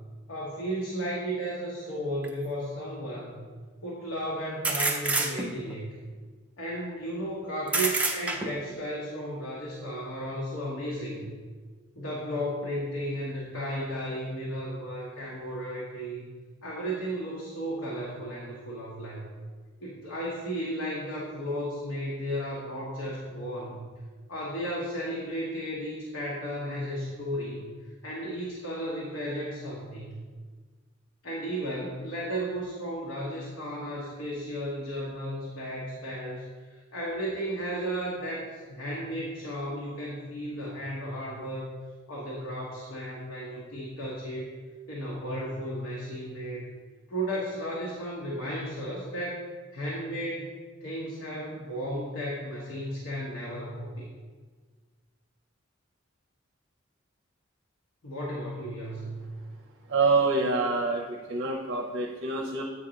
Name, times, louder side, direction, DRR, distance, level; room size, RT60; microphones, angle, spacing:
voice 1, 0.3-3.4 3.8-5.8 6.6-11.3 12.0-16.3 16.6-19.2 19.8-23.8 24.3-30.2 31.2-41.7 42.1-44.5 44.9-46.7 47.1-49.4 49.7-50.5 50.8-54.1 58.0-59.2, equal, 75° left, -5 dB, 1.1 m, -34 dB
sound 1, 2.2-2.3 4.6-5.7 7.7-8.7, right 2 dB, 5° right, 0.5 m, -27 dB
voice 2, 59.9-62.6, right 3 dB, 55° right, 0 dB, 0.6 m, -26 dB
8.3 x 2.8 x 5.0 m, 1.5 s
head